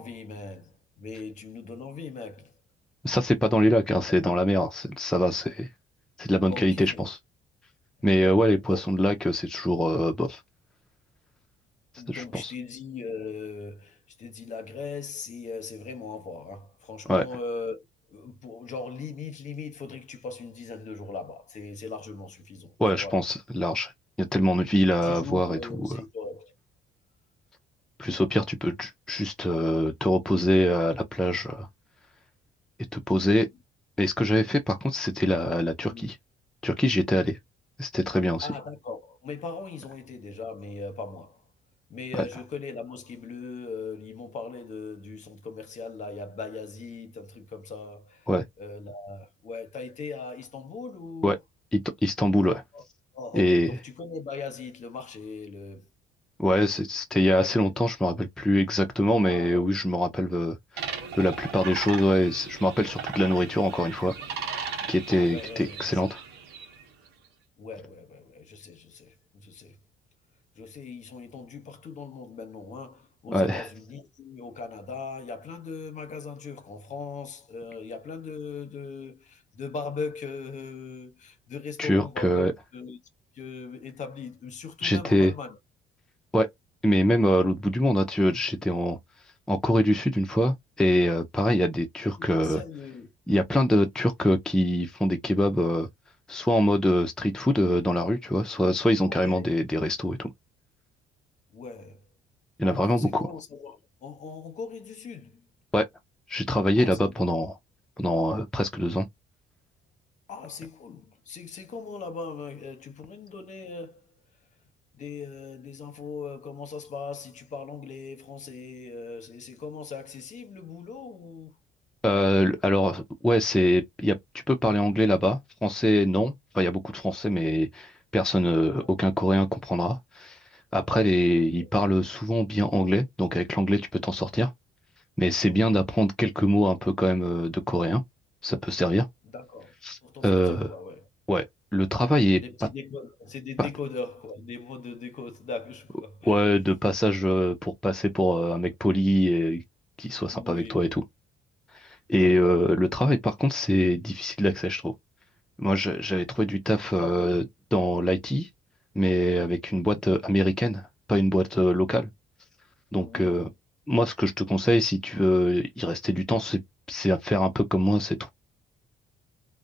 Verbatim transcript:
vie, mais, mais tu nous donnes envie, mec. Ça, c'est pas dans les lacs, hein, c'est dans la mer. c'est- Ça va, c'est c'est de la bonne Ok. qualité, je pense. Mais euh, ouais, les poissons de lac, euh, c'est toujours euh, bof, c'est- je Donc je pense. t'ai dit, euh, je t'ai dit la Grèce, c'est euh, c'est vraiment à voir, hein. Ouais. Franchement, euh, pour, genre limite, limite, faudrait que tu passes une dizaine de jours là-bas. C'est c'est largement suffisant, tu Ouais, je vois. pense large. Il y a tellement de villes Dix à jours, voir et euh, tout. euh. c'est correct. Plus au pire, tu peux ju- juste euh, te reposer à la plage euh, et te poser. Et ce que j'avais fait, par contre, c'était la, la Turquie. Turquie, j'y étais allé. C'était très bien aussi. Ah, d'accord. Mes parents, ils ont été déjà, mais euh, pas moi. Mais Ouais. euh, je connais la Mosquée Bleue, euh, ils m'ont parlé de, du centre commercial, là, il y a Bayazit, un truc comme ça. Ouais. Euh, là. Ouais, t'as été à Istanbul Ouais. ou? It- Istanbul, ouais. Oh, ok, Et donc tu connais Bayazit, le marché, le... ouais, c'est- c'était il y a assez longtemps, je me rappelle plus exactement, mais oui, je me rappelle euh, de la plupart des choses. Ouais. Et c'est- Je me rappelle surtout de la nourriture, encore une fois, qui était, qui était Ouais, je sais. excellente. Ouais, ouais, ouais, ouais, je sais, je sais, je sais. Je sais, ils sont étendus partout dans le monde maintenant, hein. Aux Ouais. États-Unis, au Canada, il y a plein de magasins turcs en France, euh, il y a plein de, de, de barbecues, euh, de restaurants Turc, euh, barbecues euh, euh, établis, surtout même en j'étais. Allemagne. Ouais, mais même euh, à l'autre bout du monde, hein, tu vois, j'étais en, en Corée du Sud une fois, et euh, pareil, il y a des Turcs, euh, Sérieux. il y a plein de Turcs euh, qui font des kebabs, euh, soit en mode euh, street food euh, dans la rue, tu vois, soit, soit ils ont carrément Ouais, des, des restos et tout. ouais. Il y en a vraiment C'est beaucoup. bon à savoir. En, en- en Corée du Sud. Ouais, j'ai travaillé Ah, c'est là-bas pendant, pendant euh, presque deux ans. ah, c'est cool. C'est c'est comment là-bas, mec? Euh, Tu pourrais nous donner euh, des, euh, des infos, euh, comment ça se passe, si tu parles anglais, français, euh, c'est c'est comment, c'est accessible le boulot ou... Euh, alors, ouais, c'est, il y a, tu peux parler anglais là-bas, français non. Enfin, il y a beaucoup de français, mais personne, euh, aucun Coréen comprendra. Après, les, ils parlent souvent bien anglais, donc avec l'anglais, tu peux t'en sortir. Mais c'est Ok, bien d'apprendre quelques mots un peu quand même euh, de coréen. Ça peut servir. d'accord. Pour t'en sortir, Euh, quoi, ouais. ouais, le travail est Des petits pas, décodeurs, c'est des pas- décodeurs, quoi, des mots de décodage, quoi. ouais, de passage euh, pour passer pour euh, un mec poli et qui soit sympa avec toi et Oui, tout. Et d'accord. euh, le travail, par contre, c'est difficile d'accès, je trouve. Moi, je- j'avais trouvé du taf Ah ouais? euh, dans l'I T, mais avec une boîte euh, américaine, pas une boîte euh, locale. Donc, euh, Hmm, moi, ce que je te conseille, si tu veux y rester du temps, c'est c'est à faire un peu comme moi, c'est tout.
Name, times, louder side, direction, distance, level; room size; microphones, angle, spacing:
voice 1, 0.0-2.5 6.5-7.1 8.5-8.8 12.0-17.8 18.1-23.2 25.0-26.5 35.9-36.1 38.4-41.4 41.9-48.3 48.6-51.4 52.7-52.8 53.1-55.9 57.3-57.8 59.2-59.7 65.1-66.0 67.6-69.8 70.6-83.0 83.3-85.6 92.2-93.1 99.1-99.5 101.5-102.0 102.6-105.5 106.8-107.1 110.3-114.0 114.9-121.5 128.8-128.9 131.3-131.7 135.5-135.9 139.3-139.7 140.0-141.1 142.4-146.5 150.3-150.8 152.1-152.6 157.0-157.4 159.9-160.0 163.0-163.5, left 4 dB, 45° left, 0.8 m, -39 dB
voice 2, 3.0-5.7 6.2-7.2 8.0-10.4 12.1-12.5 17.1-17.2 22.8-23.9 24.2-25.6 28.0-31.7 32.9-33.5 34.0-36.2 36.6-37.4 37.8-38.5 48.3-48.5 51.2-51.4 51.7-52.6 53.3-53.7 56.4-60.9 61.1-64.5 64.9-66.2 73.3-73.7 81.8-82.5 84.8-85.3 86.3-86.5 86.8-89.0 89.5-92.6 93.3-95.9 96.3-100.3 102.6-103.3 105.7-105.9 106.3-107.5 108.0-109.1 122.0-124.2 124.5-130.4 130.7-134.5 135.2-138.0 138.4-139.1 139.8-140.0 140.2-140.7 141.3-141.4 141.7-142.4 143.6-143.7 146.3-149.6 150.0-151.0 151.7-154.9 155.6-157.4 157.7-158.5 159.0-160.8 161.1-162.1 162.9-163.5 163.9-166.6 166.9-168.3, equal, 5° left, 0.4 m, -24 dB
sound 1, 60.8-66.8, right 6 dB, 85° right, 0.9 m, -37 dB
2.4 x 2.1 x 2.6 m
cardioid pair, 110°, 17 cm